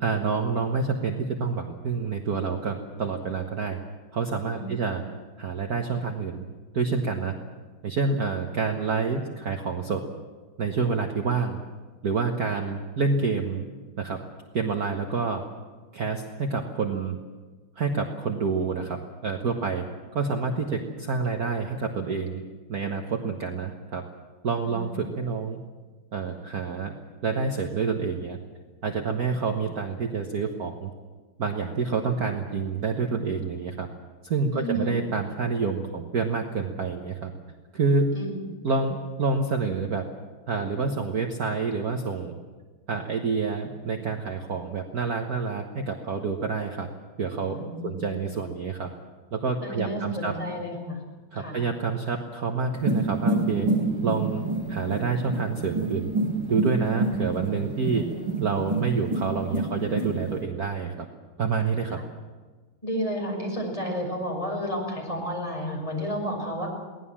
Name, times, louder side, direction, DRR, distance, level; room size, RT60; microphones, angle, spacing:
voice 1, 0.0-3.8 4.1-5.0 5.4-6.4 6.7-7.3 7.8-10.0 10.6-11.6 12.0-13.6 14.0-14.2 14.5-15.4 15.9-17.2 17.8-19.9 20.1-22.4 22.7-24.0 24.4-25.6 26.1-26.9 27.2-28.4 28.8-30.9 31.4-33.9 34.2-37.3 37.7-38.1 38.6-40.0 40.5-42.3 42.9-46.9 47.2-48.9 49.3-50.3 51.3-53.7 54.0-56.1 56.5-58.0 58.4-61.1 61.4-62.0, right 4 dB, 45° right, 4 dB, 1.6 m, -28 dB
voice 2, 4.5-4.8 24.6-25.0 34.5-34.9 38.1-38.4 47.5-48.0 49.6-51.0 51.3-51.6 61.9-62.0 62.8-66.7, equal, 15° left, 0 dB, 5.6 m, -31 dB
sound 1, 52.7-60.4, right 2 dB, 75° right, 4.8 m, -28 dB
22.5 x 17.5 x 7.4 m, 1.3 s
omnidirectional pair, 2.4 m